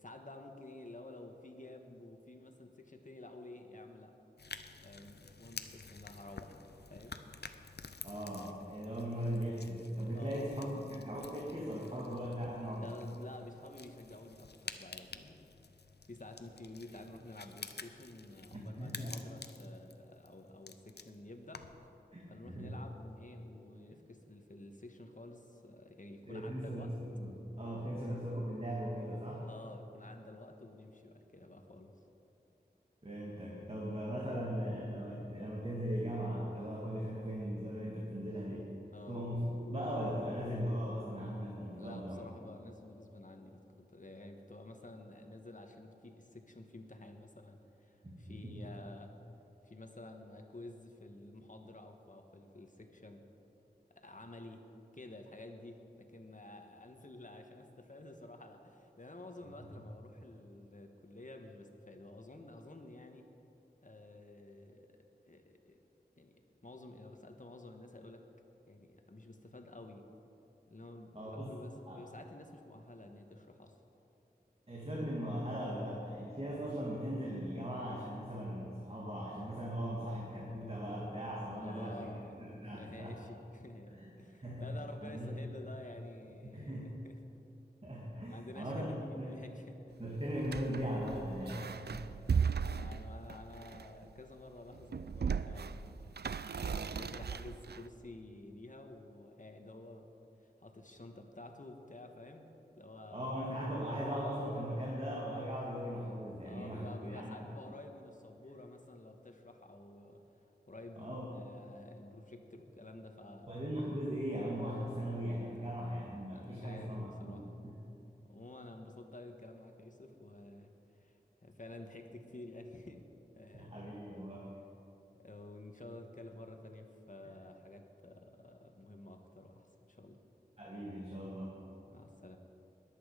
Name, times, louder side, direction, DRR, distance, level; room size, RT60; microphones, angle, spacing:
voice 1, 0.0-4.1 4.8-6.5 6.9-7.2 10.1-10.5 12.8-15.5 16.1-21.6 22.3-26.9 27.9-28.0 29.4-31.9 38.9-39.2 41.8-49.1 49.6-53.2 53.9-54.6 54.9-63.2 63.8-64.9 65.3-65.8 66.2-66.3 66.6-68.2 68.7-70.1 70.7-73.8 81.6-82.3 82.6-87.1 88.3-88.7 89.2-89.9 92.1-92.3 92.7-96.2 96.6-100.1 100.4-102.5 102.7-103.4 106.4-110.2 110.7-113.5 115.5-115.6 116.3-117.5 118.2-123.0 123.3-123.7 125.2-130.2 131.9-132.4, left 2 dB, 50° left, 4 dB, 1.4 m, -51 dB
sound 1, 4.4-21.9, left 4 dB, 80° left, 0.6 m, -51 dB
voice 2, 8.0-12.9 18.5-19.2 22.1-22.7 26.3-29.5 33.0-38.7 39.1-42.2 48.0-48.6 71.1-71.5 71.9-72.0 74.7-83.2 84.0-84.1 84.4-84.7 85.0-85.5 86.5-86.9 87.8-88.9 89.2-89.4 90.0-92.1 103.1-107.4 111.0-111.4 113.5-117.8 123.5-124.5 130.6-131.5, equal, 35° right, -5 dB, 2.2 m, -39 dB
sound 2, 90.3-94.1 94.7-97.8, right 6 dB, 75° right, 0.4 m, -37 dB
21.5 x 8.7 x 5.0 m, 2.9 s
wide cardioid pair, 55°, 17 cm